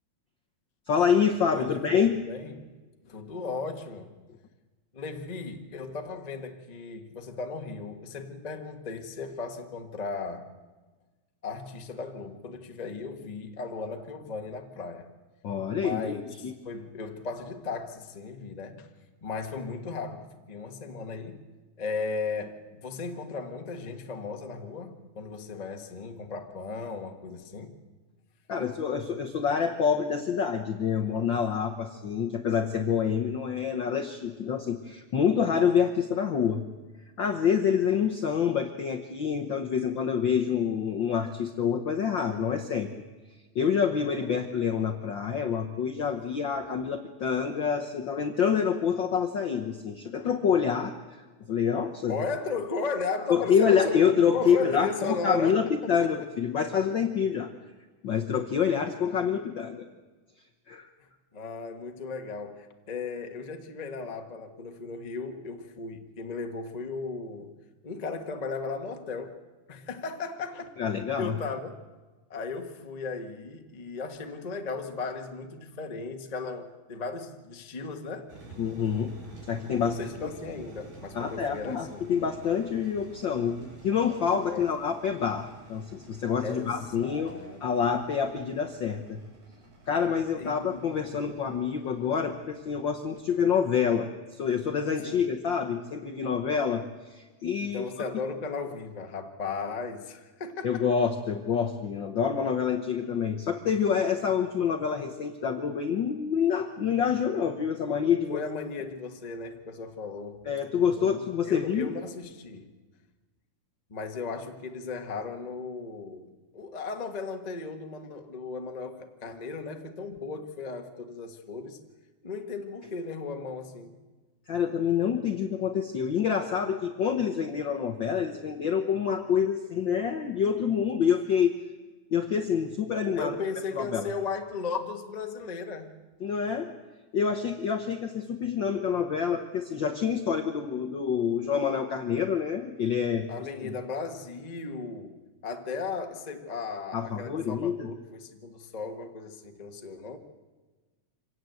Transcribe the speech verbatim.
Fala aí, Fábio, Oi, tudo Levi, tudo bem? bem? Tudo ótimo. Levi, eu estava vendo aqui que você está no Rio. Eu sempre me perguntei se é fácil encontrar artista da Globo. Quando eu estive aí, eu vi a Luana Piovani na praia. Olha aí, Mas chique. foi, eu passei de táxi, assim, e vi, né? Mas foi muito rápido. Fiquei uma semana aí. É, você encontra muita gente famosa na rua quando você vai assim, comprar pão, uma coisa assim? Cara, eu sou, eu sou, eu sou da área pobre da cidade, né? Eu moro na Lapa, assim, que apesar de ser boêmio, não é nada chique. Então, assim, muito raro eu ver artista na rua. Às vezes eles vêm num samba que tem aqui, então de vez em quando eu vejo um, um artista ou outro, mas é raro, não é sempre. Eu já vi o Heriberto Leão na praia, o ator, e já vi a Camila Pitanga, assim, tava entrando no aeroporto, ela tava saindo, assim, a gente até trocou olhar. Eu falei, nossa, Olha, trocou olhar, tá troquei parecendo olhar, eu troquei olhar com a Camila sonora. Pitanga, meu filho, mas faz um tempinho já. Mas troquei olhares com a Camila Pitanga. Ah, muito legal. É, eu já tive aí na Lapa, lá, quando eu fui no Rio, eu fui. Quem me levou foi o, um cara que trabalhava lá no hotel Ah, que eu legal. tava. Aí eu fui aí e achei muito legal, os bares muito diferentes, cada, tem vários estilos, né? Uhum. Aqui tem Não sei se bastante. tá assim ainda, mas quando eu Até fui era aqui assim. tem bastante opção. O que não falta aqui na Lapa é bar. Então, assim, se você gosta de barzinho, a Exato. Lapa é a pedida certa. Cara, mas eu tava E, conversando com um amigo agora, porque assim, eu gosto muito de ver novela. Sou, eu sou das sim. antigas, sabe? Sempre vi novela. Então E você adora o canal Viva, rapaz. eu gosto, eu gosto, menino. Adoro uma novela antiga também. Só que teve essa última novela recente da Globo aí, não, não enga- não engajou, não, viu? Essa mania de Foi a você. mania de você, né, que o pessoal falou. É, tu gostou? Tu- Você Eu, eu não viu? assisti. Mas eu acho que eles erraram no. A novela anterior do, Mano- do Emanuel Ca- Carneiro, né? Foi tão boa que foi a Todas as Flores. Não entendo por que ele errou a mão assim. Cara, eu também não entendi o que aconteceu. E engraçado que quando eles venderam a novela, eles venderam como uma coisa assim, né? De outro mundo. E eu fiquei, eu fiquei assim, super Eu animado com essa pensei que ia ser novela. o White Lotus brasileira. Não é? Eu achei, eu achei que ia ser super dinâmica a novela, porque assim, já tinha o histórico do, do João Manuel Carneiro, né? Ele é assim, Avenida Brasil, até a, se- a a, aquela de favorita. Salvador, que foi Segundo Sol, alguma coisa assim, que eu não sei o nome.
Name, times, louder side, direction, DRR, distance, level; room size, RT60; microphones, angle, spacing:
voice 1, 0.9-2.1 15.4-16.2 28.5-36.6 37.2-42.9 43.5-52.2 53.3-57.5 58.0-59.9 60.7-60.9 70.8-71.3 78.6-79.1 79.5-80.0 81.1-89.2 89.9-96.8 97.1-97.8 100.6-108.4 110.5-111.9 124.5-131.6 132.1-133.3 133.7-134.1 136.2-136.7 137.1-143.3 143.6-143.7 146.9-147.9, left 7 dB, 65° left, 5 dB, 1.2 m, -27 dB
voice 2, 1.5-2.0 2.2-2.6 3.0-4.1 4.9-10.5 11.4-15.0 15.7-18.9 19.2-21.4 21.8-27.7 28.6-28.7 44.2-44.3 52.1-55.9 61.3-67.5 67.8-69.4 69.7-70.7 71.2-71.7 72.3-78.4 79.8-82.1 84.5-84.7 86.4-87.6 90.4-90.8 95.0-95.3 97.6-100.8 108.3-110.4 110.8-112.7 113.9-121.8 122.2-123.9 133.2-135.9 143.3-145.1 145.4-150.2, left 4 dB, 25° left, 5 dB, 0.8 m, -36 dB
sound 1, 78.3-93.2, right 2 dB, 85° right, 6.5 m, -50 dB
25.5 x 17.5 x 7.9 m, 1.3 s
omnidirectional pair, 3.4 m